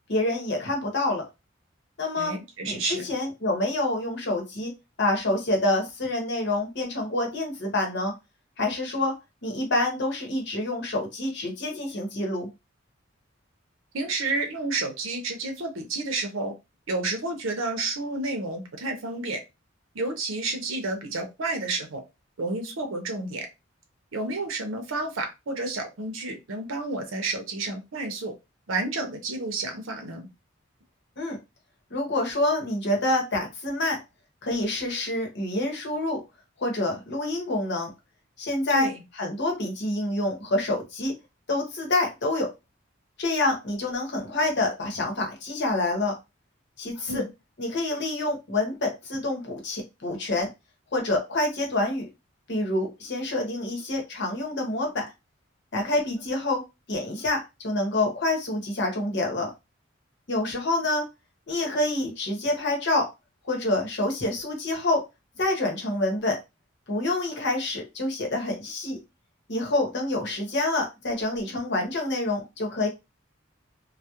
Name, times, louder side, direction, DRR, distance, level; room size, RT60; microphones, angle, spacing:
voice 1, 0.1-1.3 2.0-2.3 2.6-4.7 5.0-8.1 8.6-9.1 9.4-12.5 31.2-31.4 31.9-34.0 34.4-36.2 36.6-37.9 38.4-38.9 39.2-41.1 41.5-42.5 43.2-46.2 46.8-47.2 47.6-50.5 50.9-52.1 52.5-55.1 55.7-56.6 56.9-59.5 60.3-61.0 61.5-63.1 63.5-65.0 65.4-66.4 66.9-69.0 69.5-72.9, left 2 dB, 60° left, 1 dB, 0.8 m, -27 dB
voice 2, 2.2-3.0 13.9-16.5 16.9-19.4 19.9-22.0 22.4-23.5 24.1-28.3 28.7-30.3 38.7-39.0 47.1-47.3, right 3 dB, 85° right, 5 dB, 0.6 m, -30 dB
2.3 x 2.1 x 2.8 m, 0.24 s
head